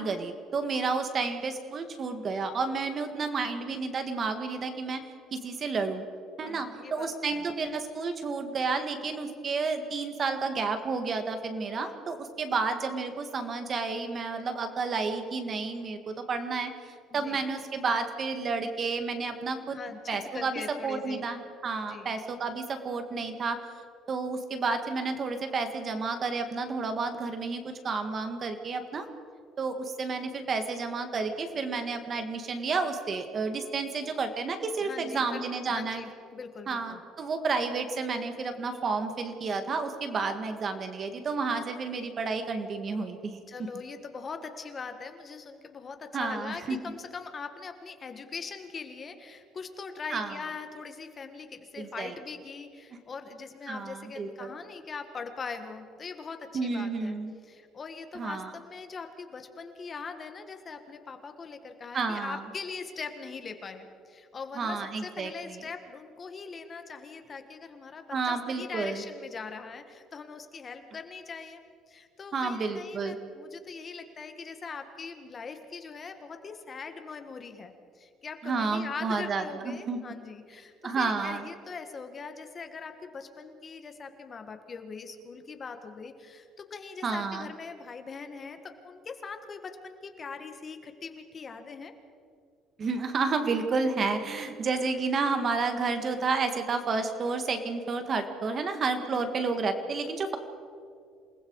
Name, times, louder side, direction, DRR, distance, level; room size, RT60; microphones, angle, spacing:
voice 1, 0.0-5.0 5.3-6.0 6.4-19.8 20.1-23.6 24.1-29.1 29.6-36.0 36.7-43.4 46.1-46.8 50.1-50.3 51.8-52.1 53.7-54.5 56.5-57.3 58.1-58.5 61.9-62.4 64.6-65.6 68.1-69.0 72.3-73.2 78.4-80.0 80.8-81.4 87.0-87.5 92.8-100.4, right 4 dB, 35° right, 7 dB, 1.9 m, -31 dB
voice 2, 6.4-7.4 17.1-17.4 19.7-21.3 21.8-22.1 34.8-35.4 35.7-37.0 43.5-57.2 57.4-91.9 99.0-99.3, left 5 dB, 30° left, 7 dB, 1.7 m, -41 dB
28.0 x 19.5 x 4.8 m, 2.3 s
cardioid pair, 150°, 0 cm